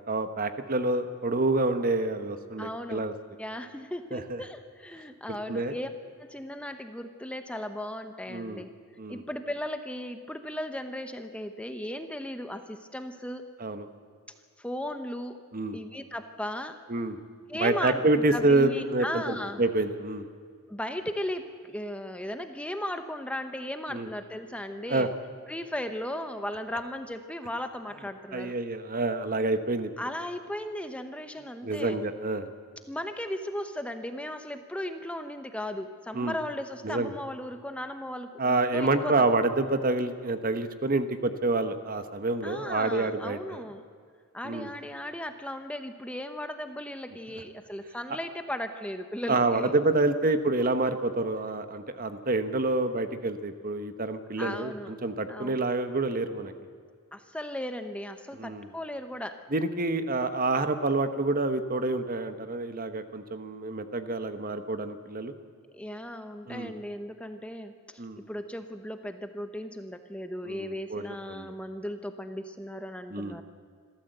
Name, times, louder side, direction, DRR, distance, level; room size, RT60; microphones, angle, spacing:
voice 1, 0.1-3.1 4.1-4.4 5.3-5.7 8.3-8.6 9.0-9.2 13.6-13.9 15.5-15.8 16.9-17.2 17.6-20.3 23.9-24.1 24.9-25.1 28.3-29.9 31.6-32.5 36.1-36.3 36.8-37.1 38.4-43.6 44.4-44.7 49.3-56.5 58.4-58.7 59.5-65.3 66.5-66.7 68.0-68.2 70.5-71.0 71.3-71.6 73.1-73.4, right 2 dB, 40° right, 9 dB, 1.1 m, -28 dB
voice 2, 2.6-3.1 3.4-5.9 6.2-8.7 9.1-13.5 14.6-15.4 15.7-16.8 17.5-19.6 20.7-25.1 25.5-28.5 30.0-32.0 32.9-39.3 42.4-43.9 44.3-49.7 54.4-54.9 55.3-55.7 57.1-59.4 65.7-68.0 68.3-73.4, left 1 dB, 5° left, 8 dB, 0.8 m, -36 dB
26.5 x 13.0 x 7.9 m, 2.1 s
head